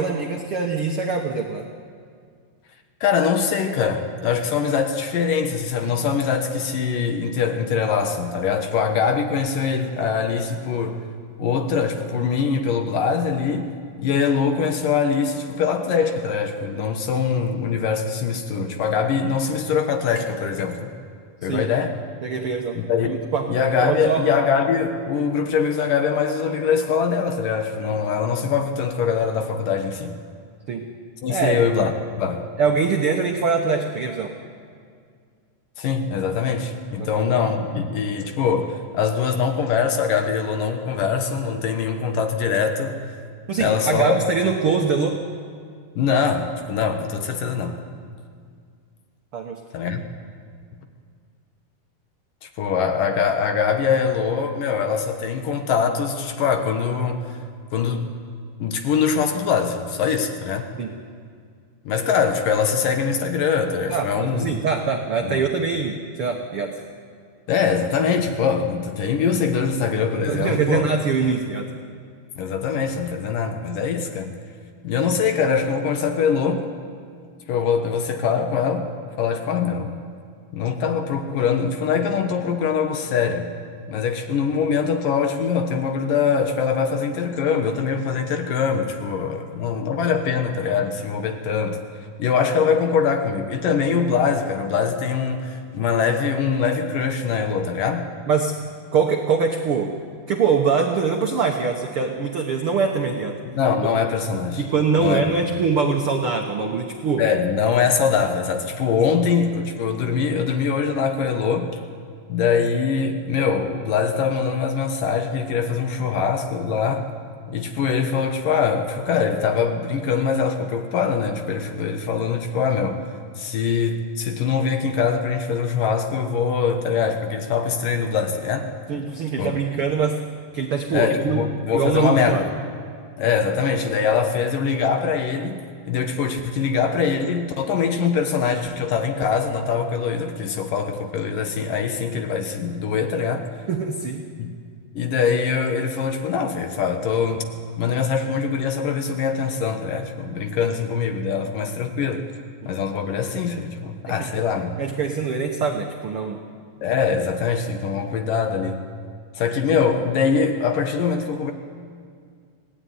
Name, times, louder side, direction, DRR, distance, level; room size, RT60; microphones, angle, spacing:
voice 1, 0.0-1.7 21.5-21.7 22.2-22.8 23.0-23.5 23.8-24.2 30.7-30.9 31.3-31.9 32.6-34.3 37.0-37.1 43.5-45.2 49.3-49.6 49.9-50.0 60.8-60.9 63.9-66.7 70.3-71.7 98.3-98.5 98.9-99.9 100.3-103.4 104.6-107.2 128.9-130.2 130.5-131.4 131.7-132.4 143.7-144.2 154.2-154.3 154.8-156.4, right 5 dB, 70° right, 3 dB, 1.3 m, -23 dB
voice 2, 3.0-11.0 11.4-13.7 14.0-20.9 21.4-22.0 22.7-23.2 23.5-30.2 31.2-32.5 35.8-42.9 43.6-44.2 46.0-47.8 49.7-50.0 52.4-57.4 57.7-58.1 58.6-60.7 61.9-64.6 65.2-65.4 67.5-70.9 72.4-74.3 74.8-76.6 77.5-78.9 79.2-80.0 80.5-83.5 83.9-91.8 92.2-98.1 103.5-104.6 105.0-105.6 107.2-111.7 112.3-117.1 117.5-123.0 123.4-128.7 129.4-129.5 130.9-132.5 133.2-143.5 144.4-144.5 144.9-147.4 147.8-152.3 152.7-154.8 156.8-158.8 159.4-161.5, left 6 dB, 65° left, 6 dB, 2.9 m, -23 dB
24.5 x 17.5 x 9.5 m, 2.1 s
omnidirectional pair, 4.3 m